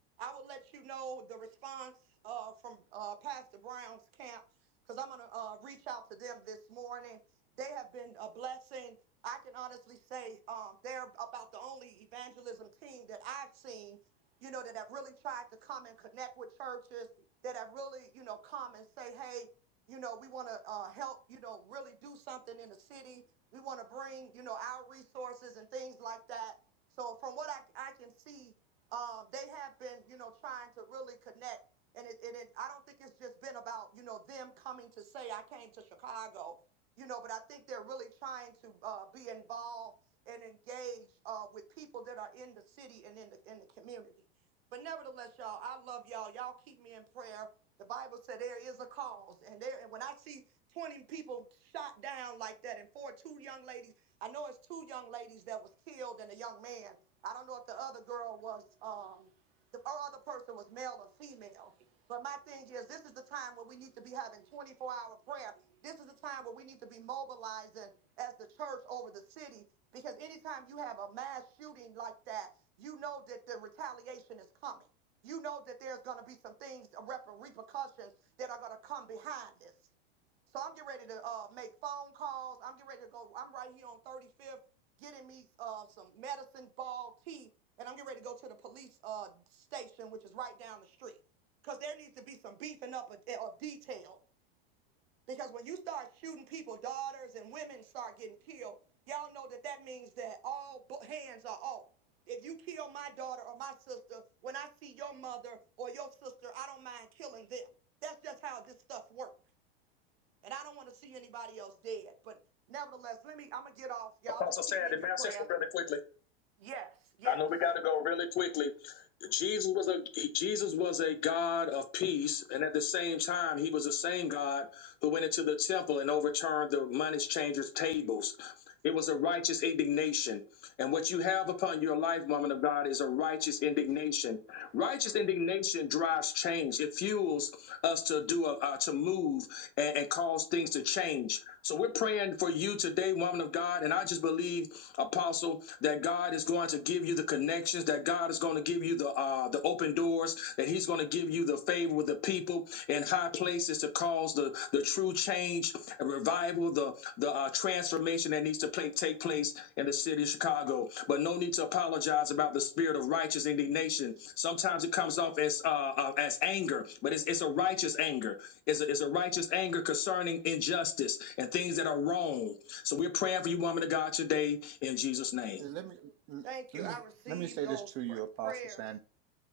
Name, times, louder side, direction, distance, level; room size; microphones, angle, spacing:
voice 1, 0.2-1.9 2.2-4.4 4.9-7.2 7.6-9.0 9.2-14.0 14.4-17.1 17.4-19.5 19.9-23.2 23.5-26.5 27.0-28.5 28.9-31.6 31.9-36.6 37.0-39.9 40.3-44.1 44.7-47.5 47.8-50.4 50.7-53.9 54.2-59.3 59.8-61.7 62.1-65.5 65.8-67.9 68.2-69.6 69.9-72.5 72.8-74.8 75.2-78.1 78.4-79.7 80.5-84.6 85.0-87.5 87.8-91.2 91.6-94.2 95.3-98.8 99.1-101.8 102.3-107.7 108.0-109.3 110.4-112.4 112.7-114.4 114.8-115.5 116.6-117.4 176.4-178.8, right 7 dB, 85° right, 1.0 m, -44 dB
voice 2, 114.4-116.0 117.2-128.5 128.8-130.4 130.8-175.6, left 7 dB, 30° left, 0.5 m, -32 dB
voice 3, 175.6-176.5 176.7-177.0 177.3-179.0, right 13 dB, 40° right, 0.4 m, -39 dB
3.9 x 2.5 x 4.3 m
supercardioid pair, 145°, 30 cm